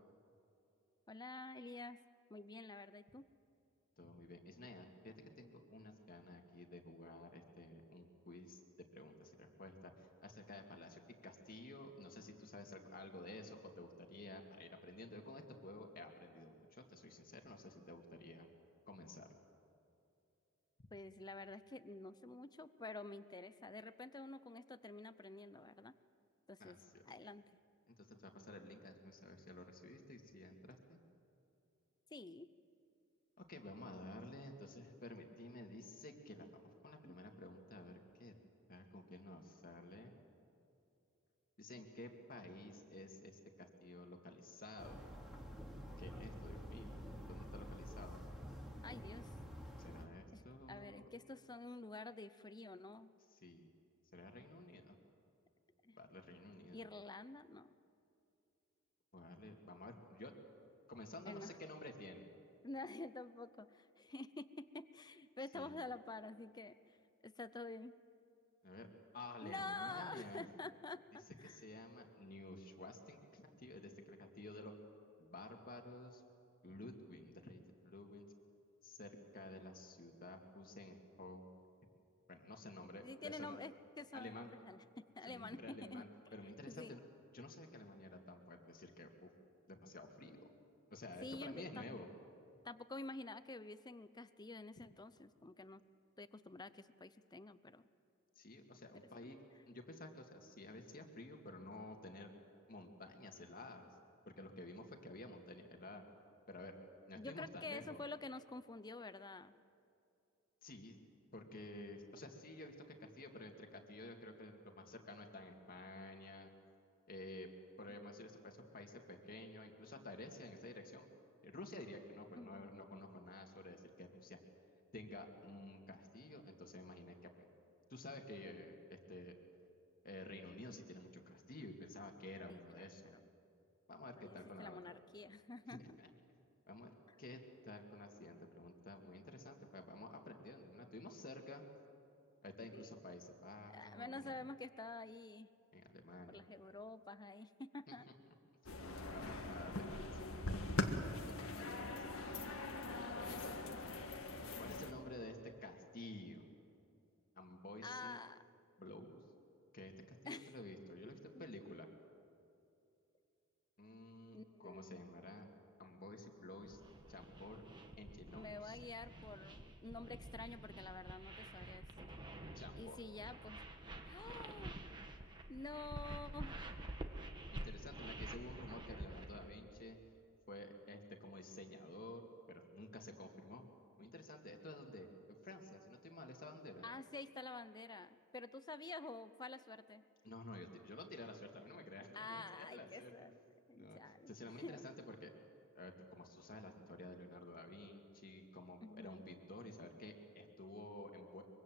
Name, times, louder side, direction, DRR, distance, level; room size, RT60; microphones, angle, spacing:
voice 1, 1.1-2.0 2.3-3.3 20.9-25.9 26.5-26.8 27.1-27.4 32.1-32.5 37.0-37.2 48.8-49.3 50.3-50.4 50.7-53.1 55.8-56.0 56.7-57.7 61.2-61.6 62.6-67.0 67.2-67.9 69.4-71.6 82.9-86.0 86.7-86.9 91.2-91.8 92.6-95.8 96.2-97.9 99.2-99.3 107.1-109.5 117.9-118.1 122.4-122.7 132.5-132.8 133.1-133.2 134.2-135.8 142.7-142.9 143.7-145.5 146.3-148.1 149.3-149.5 153.5-153.6 157.8-158.4 160.3-160.5 161.3-161.5 164.3-165.0 168.3-172.1 172.7-173.6 174.0-174.8 175.5-176.7 186.8-190.0 192.1-193.4 193.7-194.3 194.6-194.8 198.8-199.2, left 3 dB, 20° left, 14 dB, 0.7 m, -50 dB
voice 2, 4.0-8.6 8.9-18.5 18.9-19.3 20.8-20.9 26.6-27.0 27.9-31.0 33.4-38.3 38.7-40.1 41.6-45.0 46.0-47.0 47.3-48.3 49.8-51.1 53.3-53.7 54.1-55.0 55.9-56.9 59.1-60.3 60.9-62.3 65.5-65.7 68.6-68.9 69.1-70.5 71.4-74.7 75.2-76.2 76.6-78.3 78.8-81.5 82.3-83.6 84.1-84.5 85.3-87.0 87.3-89.3 89.7-90.5 90.9-92.1 98.4-99.4 99.7-102.3 102.7-103.9 104.3-106.0 106.5-106.8 107.1-108.0 110.6-111.0 111.3-116.5 117.1-117.5 117.8-121.1 121.4-124.4 124.9-127.5 127.9-129.3 130.0-133.2 133.9-134.8 135.7-136.1 136.7-136.9 137.2-141.7 142.4-144.3 145.7-146.4 147.9-148.0 149.1-152.1 152.9-153.5 154.6-156.4 157.4-158.2 158.8-159.2 159.7-161.9 163.8-165.5 165.8-166.8 167.1-167.7 168.0-168.8 172.5-173.0 177.5-180.0 180.5-182.2 182.5-183.7 184.0-185.1 185.4-186.8 190.2-193.1 193.7-194.0 194.3-195.3 195.7-201.4, left 1 dB, 45° left, 4 dB, 2.2 m, -52 dB
sound 1, 44.8-50.1, equal, ahead, 2.7 m, -50 dB
sound 2, 148.6-154.9, left 2 dB, 90° left, 1.7 m, -42 dB
sound 3, 166.6-179.5, right 1 dB, 20° right, 1.5 m, -50 dB
24.5 x 23.0 x 7.7 m, 2.6 s
head